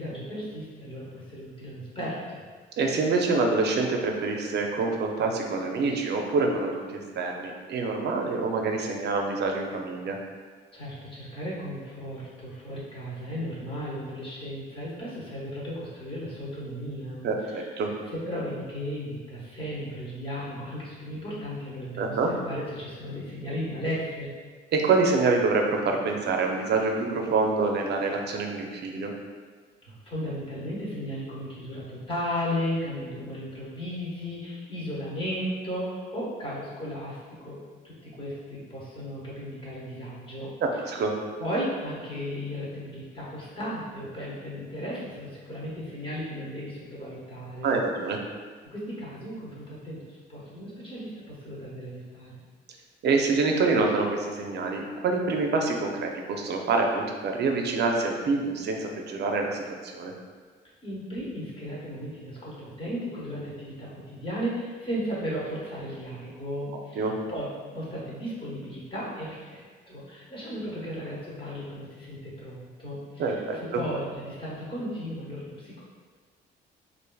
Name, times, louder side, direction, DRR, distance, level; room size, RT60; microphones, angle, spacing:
voice 1, 0.0-2.4 10.7-17.8 18.1-24.4 29.8-40.5 41.4-47.8 48.7-52.4 60.8-69.6 69.9-75.8, equal, 25° left, -7 dB, 1.1 m, -35 dB
voice 2, 2.8-10.2 17.2-17.9 22.0-22.3 24.7-29.1 40.6-41.1 47.6-48.2 53.0-60.1 67.0-67.1 73.2-73.8, right 3 dB, 60° right, 2 dB, 0.5 m, -26 dB
3.2 x 2.5 x 2.2 m, 1.5 s
cardioid pair, 90°, 20 cm